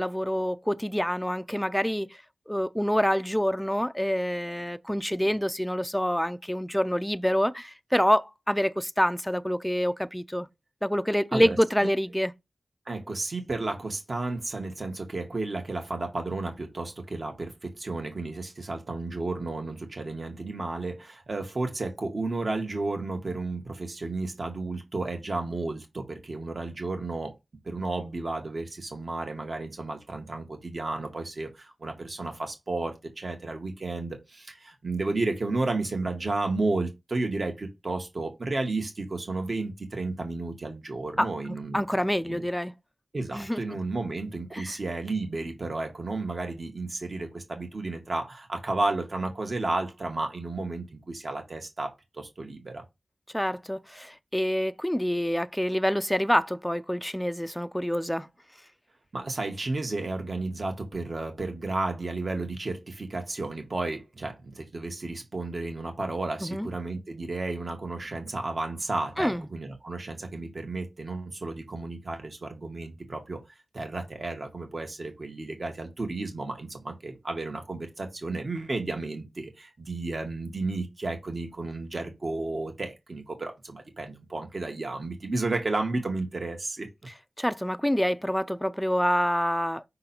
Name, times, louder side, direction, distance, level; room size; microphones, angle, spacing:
voice 1, 0.0-10.5 10.8-12.3 41.2-41.3 41.7-42.7 43.3-43.6 44.5-44.7 53.3-58.3 66.4-66.7 69.2-69.4 87.4-89.8, equal, 5° left, 0.4 m, -27 dB
voice 2, 12.9-27.3 27.7-41.9 42.2-42.5 43.1-52.8 59.1-73.4 73.7-86.9, right 2 dB, 50° right, 1.8 m, -32 dB
5.6 x 3.9 x 4.3 m
wide cardioid pair, 95°, 0 cm